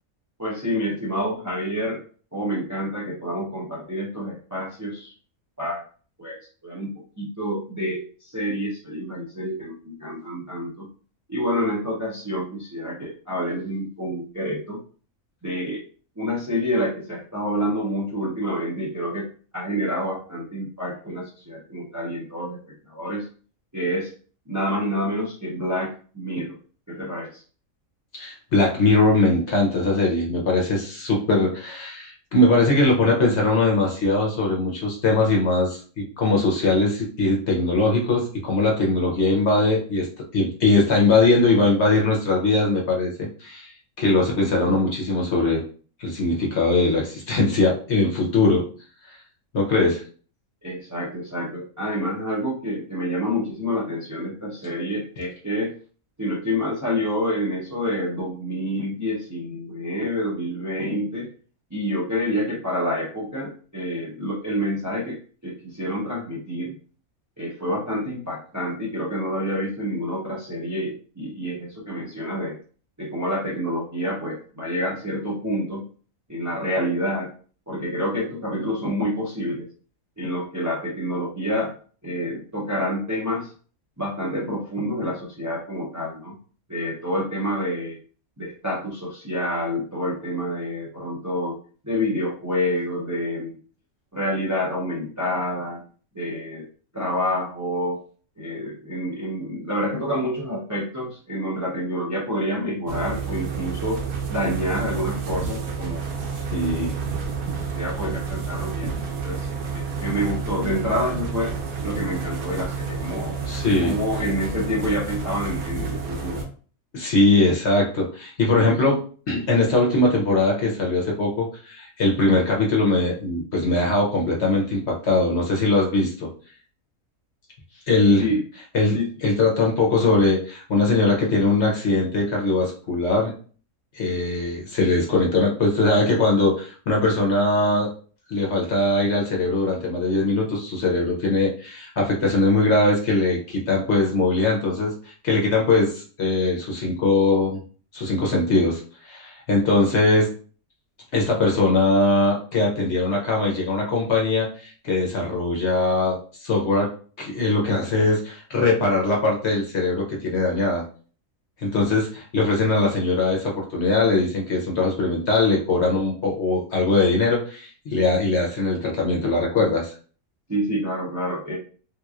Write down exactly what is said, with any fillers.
Pues sí, mi estimado Javier, como me encanta que podamos compartir estos espacios para, pues, ver un poquito de series, películas y series que nos encantan tanto. Y bueno, en esta ocasión quisiera que hablemos en concreto de una serie de la que se ha estado hablando mucho últimamente y creo que ha generado bastante impacto en la sociedad como tal y en todos los espectadores, que es nada más y nada menos que Black Mirror. ¿Qué te parece? Black Mirror me encanta esa serie, me parece súper, me parece que lo pone a pensar a uno demasiado sobre muchos temas y más y como sociales y tecnológicos y cómo la tecnología invade y está, y, y está invadiendo y va a invadir nuestras vidas, me parece que lo hace pensar a uno muchísimo sobre el significado de la existencia en el futuro, ¿no crees? Exacto, exacto. Además, algo que, que me llama muchísimo la atención de esta serie es que, si no estoy mal, salió en eso de dos mil diecinueve, dos mil veinte, y yo creería que para la época eh, lo- el mensaje que, que quisieron transmitir eh, fue bastante impactante y creo que no lo había visto en ninguna otra serie y, y es eso que mencionas de, de cómo la tecnología pues va a llegar a cierto punto en la realidad, porque creo que estos capítulos son muy posibles en los que la tecnología eh, tocarán temas bastante profundos de la sociedad como tal, ¿no? De todo el tema de de estatus social, todo el tema de pronto de videojuegos, de realidad aumentada, de trabajo. Eh, en- en- la verdad es que toca muchos aspectos en donde la tecnología podría mejorar o incluso dañar algunas cosas, como si la sociedad podría tratarlo bien. Entonces, eh, me gustó. De entrada, eso fue lo que me encantó de la serie, como, Sí. como en ese tiempo ya pensaban en, en el futuro. Sí, exacto. Y por ejemplo, en esta última temporada que salió hace poco, el primer capítulo me, pues me ha dejado completamente impactado. No sé si lo has visto. Él, Sí, él, sí, él trata un poco sobre una señora que tiene un accidente cardiovascular, eh, se le desconecta una, pues usted sabe que cuando una persona le falta aire al cerebro durante más de diez minutos, su cerebro tiene afectaciones muy graves que le quitan pues movilidad, entonces, que le quitan pues eh, sus cinco, sus cinco sentidos. Entonces, esta persona que atendía en una cama y llega a una compañía que desarrolla software que eh, lo que hace es reparar la parte del cerebro que tiene dañada. Entonces le ofrecen a la señora esa oportunidad, le dicen que es un trabajo experimental, le cobran un poco algo de dinero y le, ha- y le hacen el tratamiento, ¿la recuerdas? sí, sí, claro, claro.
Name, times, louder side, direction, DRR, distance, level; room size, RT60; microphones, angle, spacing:
voice 1, 0.4-2.0 2.3-5.1 5.6-5.8 6.2-6.4 6.6-6.9 7.2-10.9 11.3-14.8 15.4-15.8 16.2-19.3 19.5-22.6 22.9-23.3 23.7-24.1 24.5-26.6 26.9-27.4 50.6-55.7 56.2-61.3 61.7-66.7 67.4-72.6 73.0-75.9 76.3-77.3 77.7-79.7 80.2-81.7 82.0-83.5 84.0-86.4 86.7-88.0 88.4-91.6 91.8-93.6 94.1-95.8 96.1-96.7 96.9-98.0 98.4-104.0 104.3-106.0 106.7-106.9 107.7-109.4 109.7-111.5 111.8-113.4 113.8-116.4 128.2-128.4 128.9-129.1 170.5-171.6, equal, 20° right, -4 dB, 0.4 m, -28 dB
voice 2, 28.1-40.1 40.3-43.7 44.0-45.6 46.0-48.6 49.5-50.0 106.5-107.0 113.5-114.0 116.9-126.3 127.9-128.3 128.7-133.3 133.9-137.9 138.3-144.9 145.2-147.6 147.9-150.3 151.1-156.9 157.2-160.8 161.6-169.9, left 2 dB, 55° left, -1 dB, 0.9 m, -21 dB
sound 1, 102.9-116.5, right 5 dB, 85° right, 1.2 m, -30 dB
3.3 x 3.0 x 2.4 m, 0.41 s
omnidirectional pair, 1.5 m